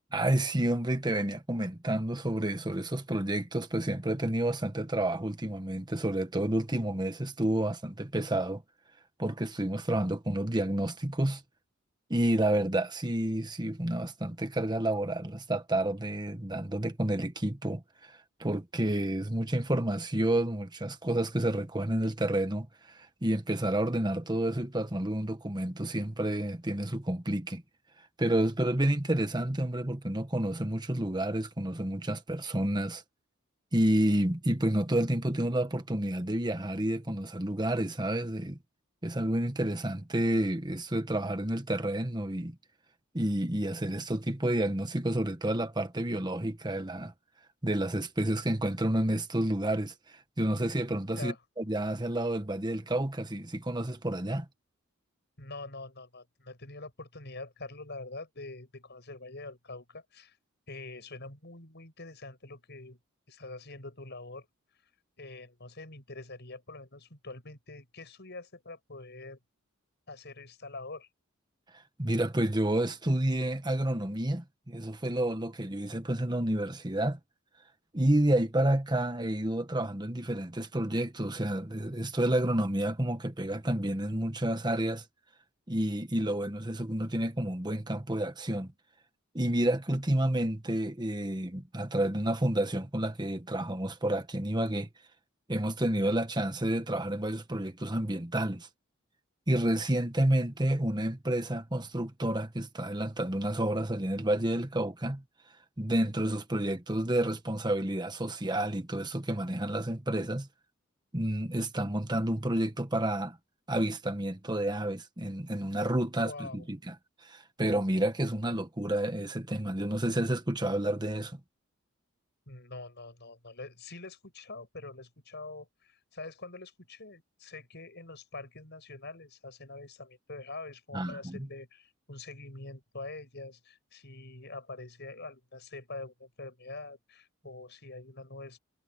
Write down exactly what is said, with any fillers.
Ay, sí, hombre, y te venía comentando sobre, sobre esos proyectos, pues siempre he tenido bastante trabajo últimamente, sobre todo el último mes estuvo bastante pesado porque estuvimos trabajando con unos diagnósticos y la verdad sí, sí, fue una bastante carga laboral hasta tarde dándole con el equipo porque es mucha información, muchas cosas que se recogen en el terreno y empezar a ordenar todo eso y plasmarlo en un documento siempre tiene su complique. Pero es, pero es bien interesante, hombre, porque uno conoce muchos lugares, conoce muchas personas y, y pues no todo el tiempo tengo la oportunidad de viajar y de conocer lugares, ¿sabes? De- es algo bien interesante esto de trabajar en el terreno y, y, y hacer este tipo de diagnósticos, sobre todo la parte biológica de la, de las especies que encuentra uno en estos lugares. Yo no sé si de pronto así Ya. allá hacia el lado del Valle del Cauca, si, si conoces por allá. No, no, no, no, no he tenido la oportunidad, Carlos, la verdad, de, de conocer Valle del Cauca. Eh, suena muy, muy interesante lo que estás haciendo, tu labor. Eh, no sé, me interesaría por lo menos puntualmente, ¿qué estudiaste para poder hacer esta labor? Mira, pues yo estudié agronomía, eso fue lo, lo que yo hice pues en la universidad. Y de ahí para acá he ido trabajando en diferentes proyectos, o sea, de- esto de la agronomía como que pega también en muchas áreas y, y lo bueno es eso, que uno tiene como un buen campo de acción. Y mira que últimamente, eh, a través de una fundación con la que trabajamos por aquí en Ibagué, hemos tenido la chance de trabajar en varios proyectos ambientales. Y recientemente una empresa constructora que está adelantando unas obras allí en el Valle del Cauca, dentro de sus proyectos de responsabilidad social y todo esto que manejan las empresas, mm, está montando un proyecto para avistamiento de aves en, en una ruta Wow. específica. Pero mira que es una locura ese tema. Yo no sé si has escuchado hablar de eso. No, no, no, no. Le, sí lo he escuchado, pero lo he escuchado. ¿Sabes cuándo lo escuché? Sé que en los parques nacionales hacen avistamiento de aves como para Ah, hacerle un seguimiento a ellas, si aparece alguna cepa de una enfermedad o si hay una nueva especie.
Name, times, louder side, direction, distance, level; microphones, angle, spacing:
voice 1, 0.1-8.6 9.2-11.4 12.1-17.8 18.4-27.6 28.2-33.0 33.7-38.6 39.0-42.5 43.1-47.1 47.6-49.9 50.4-54.4 72.0-77.2 77.9-85.0 85.7-88.7 89.3-94.9 95.5-98.7 99.5-105.2 105.8-110.5 111.1-113.4 113.7-116.9 117.3-121.4 130.9-131.5, right 1 dB, 20° right, 1.5 m, -30 dB
voice 2, 55.4-60.4 60.7-63.0 63.3-64.5 65.2-69.4 70.1-71.1 116.1-116.7 122.5-138.6, left 3 dB, 55° left, 7.4 m, -45 dB
head